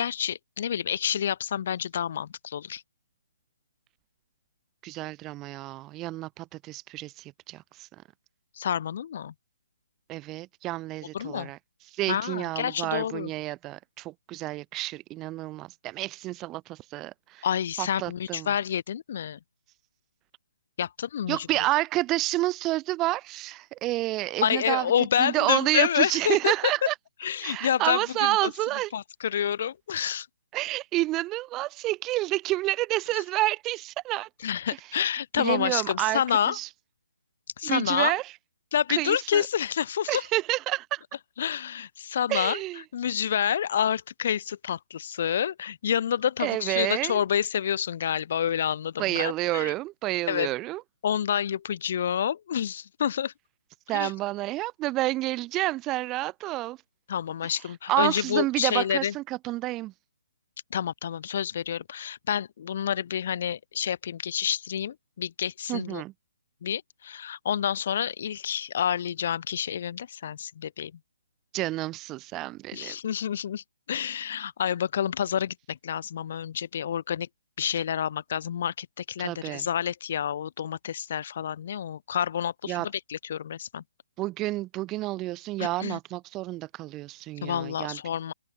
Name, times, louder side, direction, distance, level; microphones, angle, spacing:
voice 1, 0.0-2.8 8.6-9.3 11.1-11.5 12.1-13.3 17.4-19.4 20.8-21.5 24.4-26.5 27.2-28.4 28.9-30.3 34.4-36.6 37.6-38.2 38.7-40.2 41.4-42.6 42.9-49.7 50.3-50.5 51.0-53.3 53.9-54.1 57.1-59.1 60.7-66.0 66.6-70.9 72.7-77.3 77.6-83.8 85.6-86.0 87.4-88.3, left 9 dB, 45° left, 3.6 m, -28 dB
voice 2, 4.8-7.9 10.1-11.6 11.9-17.4 17.8-18.5 21.3-24.9 25.2-26.9 27.4-28.9 30.5-34.3 35.4-36.2 36.5-36.7 37.6-38.2 38.9-39.5 40.1-41.0 42.3-42.8 46.4-47.2 49.0-50.8 53.9-56.8 57.9-59.9 65.7-66.1 71.5-72.9 79.2-79.7 82.7-82.9 84.2-88.0, right 17 dB, 20° right, 1.8 m, -29 dB
figure-of-eight pair, 140°, 0 cm